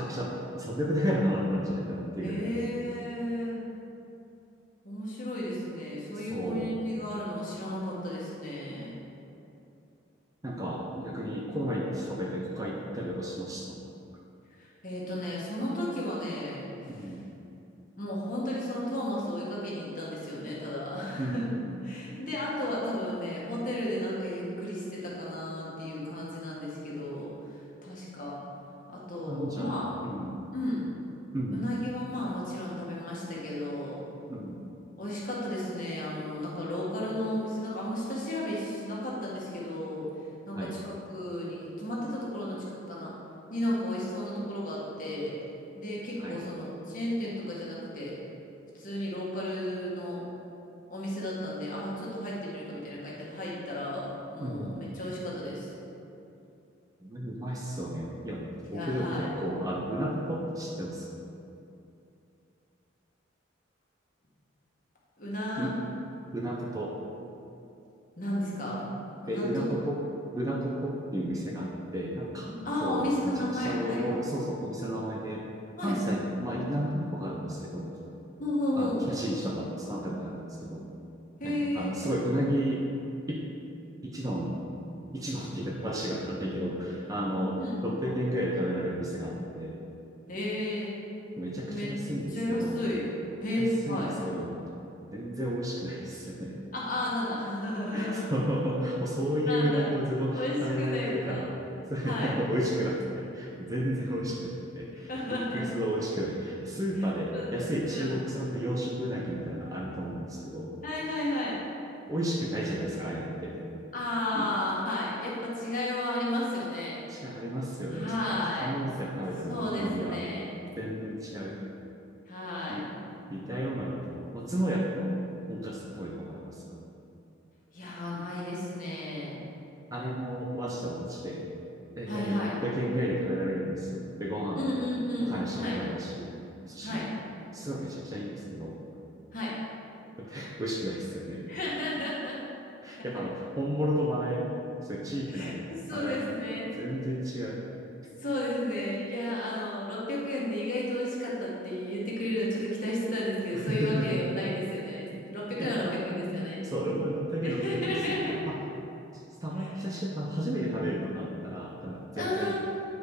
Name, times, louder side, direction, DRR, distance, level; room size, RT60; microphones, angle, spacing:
voice 1, 0.0-2.6 6.1-6.7 10.4-13.8 16.9-17.2 21.2-21.8 29.3-30.4 31.3-31.7 34.3-34.6 40.6-40.7 46.2-46.4 54.4-54.9 57.0-58.4 58.7-61.1 65.6-65.8 66.3-67.0 69.3-70.0 70.4-75.5 75.8-78.0 78.7-80.9 81.4-82.8 83.3-83.4 84.0-84.6 85.1-89.8 91.4-92.9 93.6-94.7 95.1-96.5 97.9-101.5 101.9-110.7 112.1-113.6 114.3-114.5 117.1-120.2 120.8-121.6 122.7-122.9 123.3-125.2 125.5-126.6 129.9-131.5 132.0-134.6 135.2-136.3 136.6-137.1 137.5-138.8 140.2-141.5 142.8-145.6 145.9-147.6 153.5-154.1 155.6-158.6 159.1-162.6, equal, 15° right, -2 dB, 0.6 m, -32 dB
voice 2, 2.2-3.7 4.8-8.9 14.6-16.6 16.9-17.1 18.0-21.5 21.8-27.3 27.8-28.4 28.9-29.9 30.5-30.8 31.5-34.0 35.0-40.0 40.5-43.1 43.5-45.3 45.7-48.1 48.7-50.2 50.9-55.7 58.6-59.3 65.2-65.7 68.2-68.8 69.2-69.6 72.6-74.0 75.8-76.0 78.4-79.0 81.4-82.1 87.6-87.8 90.3-91.0 91.7-91.9 92.3-93.1 93.4-94.1 96.7-98.2 99.5-99.9 100.3-101.5 102.0-102.3 105.1-105.6 107.3-108.2 110.8-111.6 113.9-117.0 117.9-118.7 119.5-120.5 122.3-122.8 127.7-129.4 132.1-132.5 134.5-135.8 136.8-137.1 139.3-139.5 141.5-142.4 145.3-146.7 148.2-156.6 157.4-158.4 159.6-159.7 162.1-162.6, left 1 dB, 40° left, -5 dB, 1.7 m, -33 dB
9.2 x 5.0 x 4.8 m, 2.7 s
head